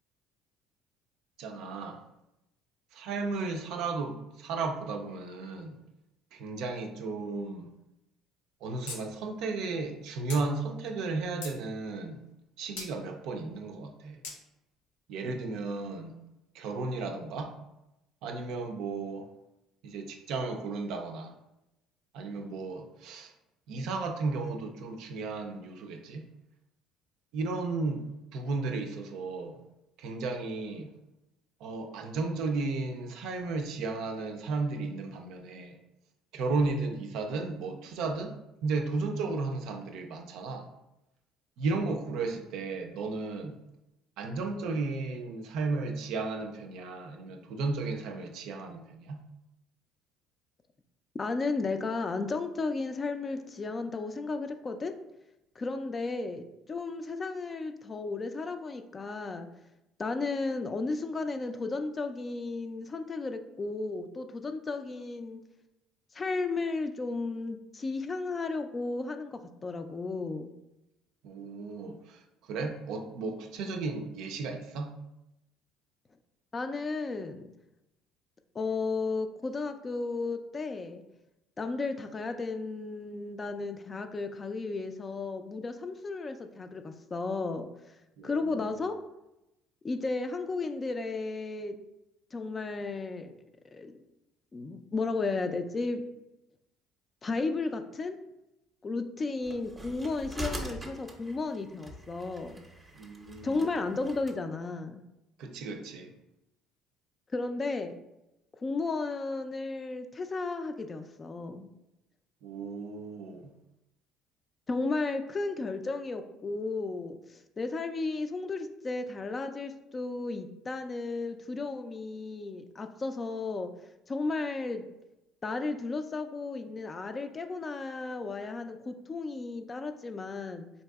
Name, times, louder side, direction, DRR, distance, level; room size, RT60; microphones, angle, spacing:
voice 1, 1.4-2.0 2.9-5.8 6.3-7.7 8.6-12.2 12.6-14.2 15.1-16.1 16.5-17.6 18.2-19.3 19.8-21.3 22.1-23.3 23.7-26.2 27.3-28.1 28.3-29.6 30.0-30.9 31.6-35.8 36.3-38.3 38.6-40.7 41.6-43.6 44.2-49.2 71.2-72.2 72.5-75.0 88.2-88.5 102.9-103.6 105.4-106.1 112.4-113.5, right 3 dB, 70° right, 5 dB, 0.4 m, -34 dB
sound 1, 8.9-9.0 9.3-9.4 10.3-10.4 11.0-11.6 12.8-12.9 14.2-14.4, left 5 dB, 90° left, 0.5 m, -40 dB
voice 2, 51.2-54.9 55.6-59.5 60.0-65.4 66.1-70.5 76.5-77.5 78.5-81.0 81.6-88.0 88.2-89.0 89.8-91.7 92.3-93.3 93.7-93.9 94.5-96.0 97.2-98.2 98.8-102.6 103.4-105.0 107.3-108.0 108.6-111.7 114.7-123.7 124.1-124.8 125.4-130.7, left 3 dB, 30° left, 7 dB, 0.3 m, -34 dB
sound 2, 99.5-104.4, equal, 20° right, 0.6 m, -42 dB
3.9 x 2.6 x 2.3 m, 0.90 s
hypercardioid pair, 70°, 0 cm